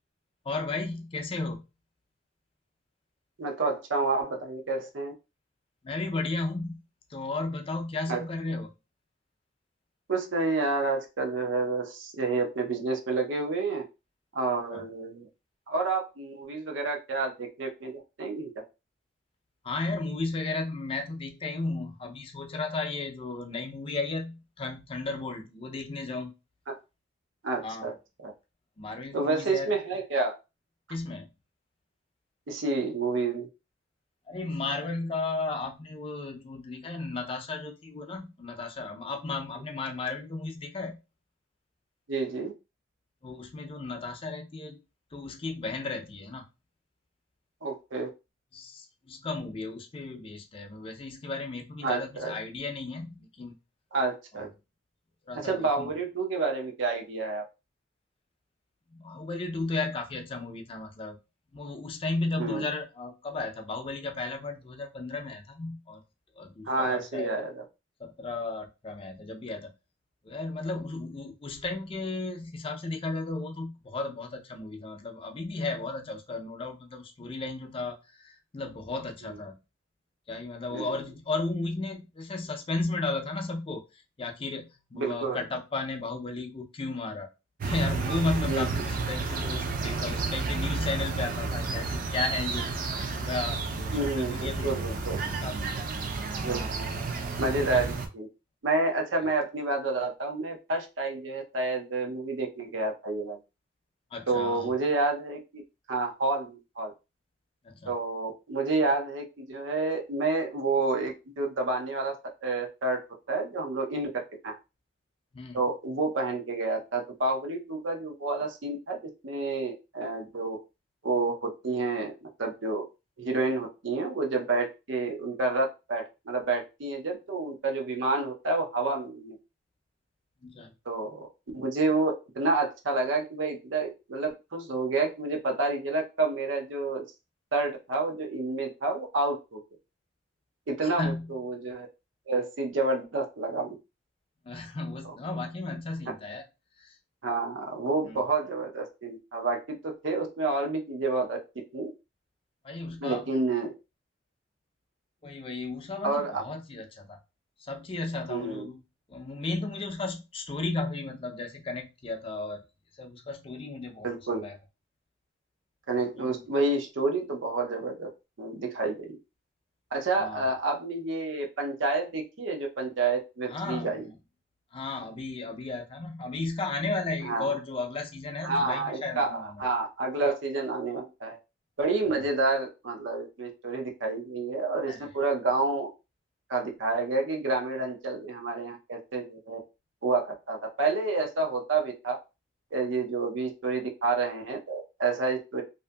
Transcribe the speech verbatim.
और भाई कैसे हो? मैं तो अच्छा हूँ। आप बताइए कैसे हैं। मैं भी बढ़िया हूँ। तो और बताओ क्या सब कर रहे अच्छा। हो? कुछ नहीं यार, आजकल जो है बस यही अपने बिजनेस में लगे हुए हैं। हाँ। और और आप मूवीज वगैरह क्या देखने वेखने जाते हैं कि नहीं जाते? हाँ यार, मूवीज वगैरह तो मैं तो देखता ही हूँ। अभी सोच रहा था ये जो नई मूवी आई है थंडर बोल्ट वो देखने जाऊँ। अ- अच्छा हाँ। अच्छा। मार्वल की तो मूवीज वैसे है। इसमें है क्या, किसमें? इसी मूवी में? अरे मार्वल का। आपने वो जो देखा है नताशा जो थी वो ना। नताशा आप मा, आपने मार, मार्वल की मूवीज देखा है? जी जी। तो उसमें जो नताशा रहती है तो उसकी एक बहन रहती है ना। ओके। उस- उसका मूवी है, उस पे बेस्ड है। वैसे इसके बारे में मेरे को भी ज्यादा कुछ अच्छा आइडिया नहीं है लेकिन अच्छा। हाँ, थोड़ा सा अच्छा, देखूं। बाहुबली टू के बारे में क्या आइडिया है आप? बाहुबली टू तो यार काफी अच्छा मूवी था, मतलब वो उस टाइम पे जब हम्म। दो हज़ार अ, कब आया था बाहुबली का पहला पार्ट दो हज़ार पंद्रह में आया था ना, और, और दूसरा हाँ, पार्ट ऐसे ही शायद आया था। सत्रह अठारह में आया था, जब भी आया था। तो यार मतलब उस, उ- उस टाइम के हिसाब से देखा जाए तो वो तो बहुत बहुत अच्छा मूवी था, मतलब अभी भी है बहुत अच्छा उसका, नो डाउट। मतलब स्टोरी लाइन जो था मतलब बहुत अच्छा हम्म था। क्या ही मतलब वो, और हम्म, और वो मूवी ने जैसे सस्पेंस में डाला था ना सबको कि आखिर ब- बिल्कुल। कटप्पा ने बाहुबली को क्यों मारा। यार वो मतलब हम्म काफी सस्पेंस वो, मतलब उस टाइम पे न्यूज चैनल पे आता था कि आखिर क्या है ये पूरा, वो हम्म, स्टोरी ये बिल्कुल थी बिल्कुल। काफी। बिल्कुल मजेदार ही थी। मैं अच्छा मैं अपनी बात बताता हूँ। मैं फर्स्ट टाइम जो है शायद मूवी देखने गया था ये वाली। अच्छा। तो हाँ। मुझे याद है कि हाँ, हॉल हॉल। अच्छा। तो मुझे याद है कि जो है मैं वो एक जो दबाने वाला शर्ट होता है जो हम लोग इन करके पहन, हम्म। तो वो पहन के गया था। तो बाहुबली टू का जो वो वाला सीन था जिसमें अ, जो वो होती हैं, मतलब जो हीरोइन होती हैं, वो जब बैठ के उनका रथ बैठ मतलब बैठती हैं जब, तो उनका जो विमान होता है वो हवा में उड़ने। अच्छा। तो मुझे वो इतना अच्छा लगा कि मैं इतना मतलब खुश हो गया कि मुझे पता नहीं चला कब मेरा जो शर्ट था वो जो इनमें था वो आउट हो गया। इतना मुझको वो जो है सीन जबरदस्त लगा मुझे। वो तो हाँ, वाकई में अच्छा सीन था यार। हाँ, वो हम्म। बहुत जबरदस्त सीन था। बाकी तो थे उसमें और भी चीजें बहुत अच्छी थी, भाई उसका, लेकिन वही वही उसका मतलब और बहुत चीज अच्छा था। सब चीज अच्छा था वो जो, हम्म मेन तो मुझे उसका स्टोरी काफी मतलब जैसे कनेक्ट किया था, और ये सब उसका स्टोरी मुझे बहुत बिल्कुल। पसंद आया था। कनेक्ट उस हम्म। वही स्टोरी तो बहुत जबरदस्त दिखाई गई। अच्छा, अ, हाँ। आपने ये पंचायत देखी है, जो पंचायत वेब सीरीज आई? हाँ। हाँ अभी अभी आया था ना, अभी इसका आने वाला है एक हाँ और, जो अगला सीजन है हाँ जुलाई हाँ, में शायद इसका आने वाला है। हाँ अगला सीजन आने वाला है। बड़ी हाँ। मजेदार मतलब इसमें स्टोरी दिखाई गई है, और इसमें अरे पूरा गांव का दिखाया गया कि ग्रामीण अंचल में हमारे यहाँ कैसे जो है हुआ करता था। पहले ऐसा होता भी था। ये जो अभी स्टोरी दिखा रहे हैं तो ऐसा स्टोरी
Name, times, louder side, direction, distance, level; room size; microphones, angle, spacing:
voice 1, 0.5-1.6 5.8-6.8 7.1-8.7 14.7-14.9 19.6-26.3 27.6-27.9 28.8-29.7 30.9-31.3 34.3-41.0 43.2-44.8 45.1-46.5 48.5-53.5 55.3-55.9 59.0-61.2 61.5-66.0 66.4-67.4 68.0-69.7 70.2-79.6 80.3-87.3 87.6-92.7 93.1-95.0 95.2-95.9 97.5-97.9 104.1-104.7 107.6-107.9 115.3-115.6 130.4-130.7 141.0-141.3 144.5-146.4 146.8-146.9 148.0-148.2 152.6-153.2 155.2-157.2 157.6-158.8 159.1-162.6 163.0-164.1 164.4-164.6 166.2-166.4 170.2-170.4 173.5-174.1 174.7-179.6 182.1-182.2 184.9-185.0, left 3 dB, 30° left, 0.4 m, -34 dB
voice 2, 3.4-5.1 8.1-8.2 10.1-13.8 14.3-15.3 15.7-18.5 26.7-26.8 27.4-27.9 28.2-28.3 29.1-30.4 32.5-33.5 42.1-42.5 47.6-48.1 51.8-52.3 53.9-54.5 55.3-57.4 62.4-62.6 66.7-67.6 79.2-79.3 80.7-80.9 84.9-85.4 88.4-88.9 93.9-95.2 96.4-96.6 97.4-98.3 98.6-103.4 104.3-105.6 105.9-106.9 107.9-112.2 112.4-113.0 113.3-114.5 115.5-119.0 119.2-120.6 121.0-122.1 122.4-122.8 123.2-129.4 130.9-131.2 131.5-137.0 137.5-139.6 140.7-141.9 142.3-143.8 145.0-145.1 147.2-151.4 151.7-151.9 153.0-153.7 156.0-156.4 158.3-158.7 164.0-164.4 165.9-168.1 168.4-169.2 169.9-174.1 177.2-177.5 178.4-181.4 181.8-185.9 186.5-189.6 190.0-192.2 192.7-195.6, right 3 dB, 90° right, 0.7 m, -29 dB
sound 1, 87.6-98.1, right 3 dB, 45° right, 0.4 m, -31 dB
2.6 x 2.6 x 2.2 m
head